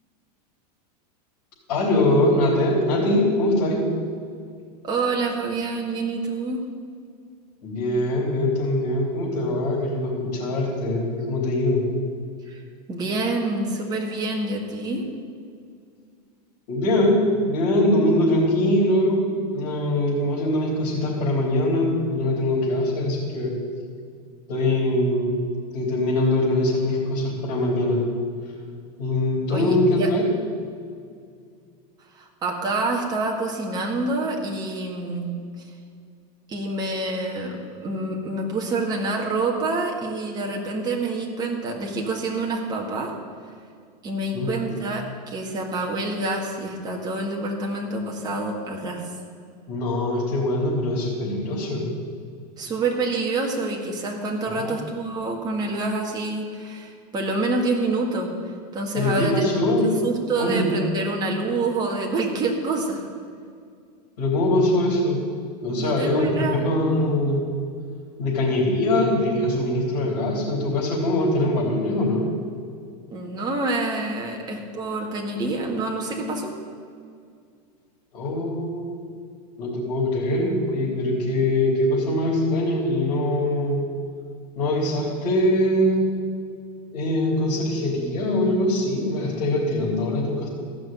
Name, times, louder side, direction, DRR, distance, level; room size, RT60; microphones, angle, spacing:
voice 1, 1.7-3.9 7.6-11.9 16.7-19.3 19.5-23.6 24.5-25.4 25.7-28.1 29.0-30.3 44.3-44.5 49.7-51.9 54.5-54.7 58.9-60.0 60.4-60.7 64.2-65.2 65.6-67.5 68.2-72.3 78.1-79.1 79.6-83.9 84.6-86.0 86.9-90.5, left 1 dB, 70° left, -5 dB, 3.7 m, -22 dB
voice 2, 4.8-6.6 12.5-12.6 12.9-15.1 29.5-30.1 32.2-35.3 36.5-43.1 44.0-49.1 52.6-58.3 58.7-59.6 60.0-63.0 65.8-66.7 73.1-76.5, right 2 dB, 20° right, -1 dB, 1.8 m, -27 dB
14.5 x 6.1 x 9.1 m, 2.2 s
supercardioid pair, 165°, 21 cm